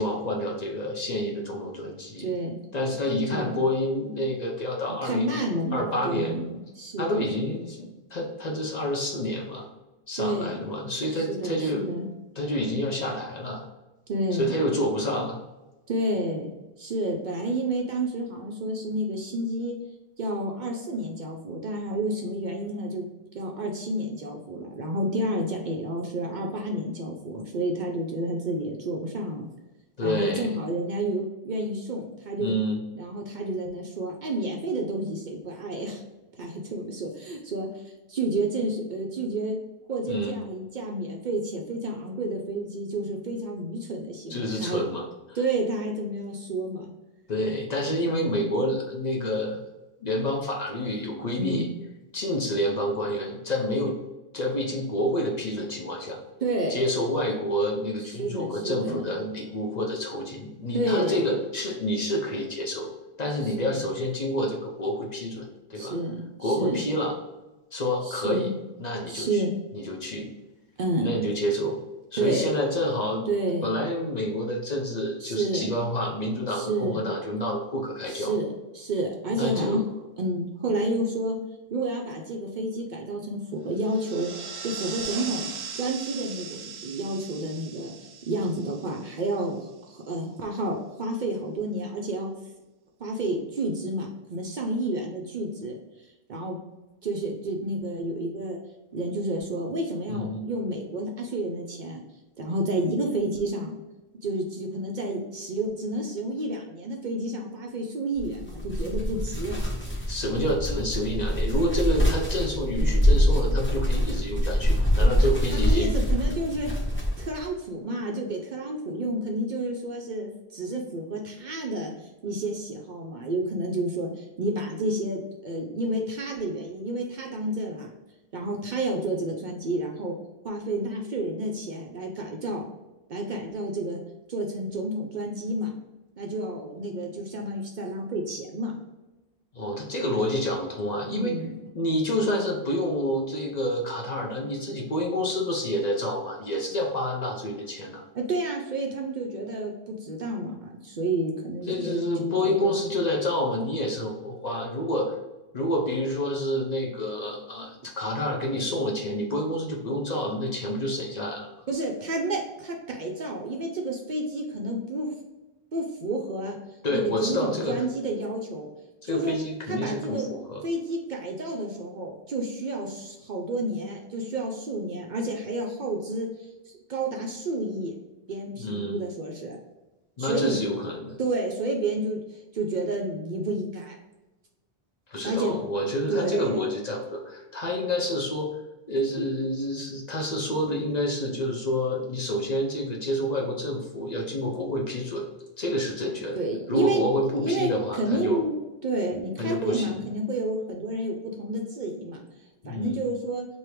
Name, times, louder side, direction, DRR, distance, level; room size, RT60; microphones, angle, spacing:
voice 1, 0.0-2.3 2.7-5.4 5.7-6.4 7.0-9.7 10.1-11.9 12.4-13.7 14.3-15.4 30.0-30.5 32.4-32.8 40.0-40.4 44.3-45.0 45.3-45.4 47.3-49.6 50.0-51.7 52.1-54.0 54.3-56.2 56.7-62.9 63.2-66.0 66.4-67.1 67.7-68.5 68.8-69.4 69.7-70.3 71.0-71.8 72.1-73.3 73.6-78.3 79.3-79.8 100.1-100.4 110.1-115.9 139.5-141.4 141.7-148.0 151.7-155.1 155.5-161.5 166.8-167.8 169.0-170.6 178.6-179.0 180.2-181.1 185.1-188.5 188.9-195.2 195.6-196.4 196.7-198.4 199.4-200.1 202.6-203.1, left 1 dB, 45° left, 0 dB, 0.7 m, -28 dB
voice 2, 2.2-2.6 3.3-3.6 5.0-7.3 10.2-10.6 11.1-12.1 14.1-14.5 15.9-16.5 16.8-19.8 20.2-23.0 23.3-29.5 30.0-32.5 32.9-36.0 36.4-37.7 38.1-39.6 39.9-44.8 45.3-46.9 48.0-48.5 51.4-51.7 56.4-56.8 58.0-59.1 60.7-61.4 63.4-63.8 65.8-66.8 68.0-68.5 69.1-69.5 70.8-71.1 72.2-72.5 73.3-73.7 75.2-75.7 76.5-77.1 78.1-79.8 80.2-81.4 81.7-85.5 85.7-87.9 88.2-89.6 89.9-92.3 93.0-95.8 96.3-96.6 97.0-98.6 98.9-102.0 102.4-103.8 104.2-109.6 115.5-116.7 117.2-121.9 122.2-127.9 128.3-130.2 130.4-132.7 133.1-134.0 134.3-135.7 136.2-138.8 141.1-141.5 148.1-152.8 161.7-165.1 165.7-166.6 166.9-168.7 169.1-169.3 169.7-170.3 170.6-176.3 176.9-178.0 178.3-179.6 180.2-180.6 181.2-182.2 182.5-184.0 185.2-185.5 186.1-186.6 196.4-197.0 197.3-198.6 198.8-202.2 202.7-203.5, right 1 dB, 55° right, 1 dB, 0.6 m, -30 dB
sound 1, 83.7-89.6, right 6 dB, 80° right, 0.9 m, -39 dB
sound 2, 108.2-117.4, equal, 10° left, 0.9 m, -24 dB
3.2 x 2.7 x 4.4 m, 1.1 s
omnidirectional pair, 1.1 m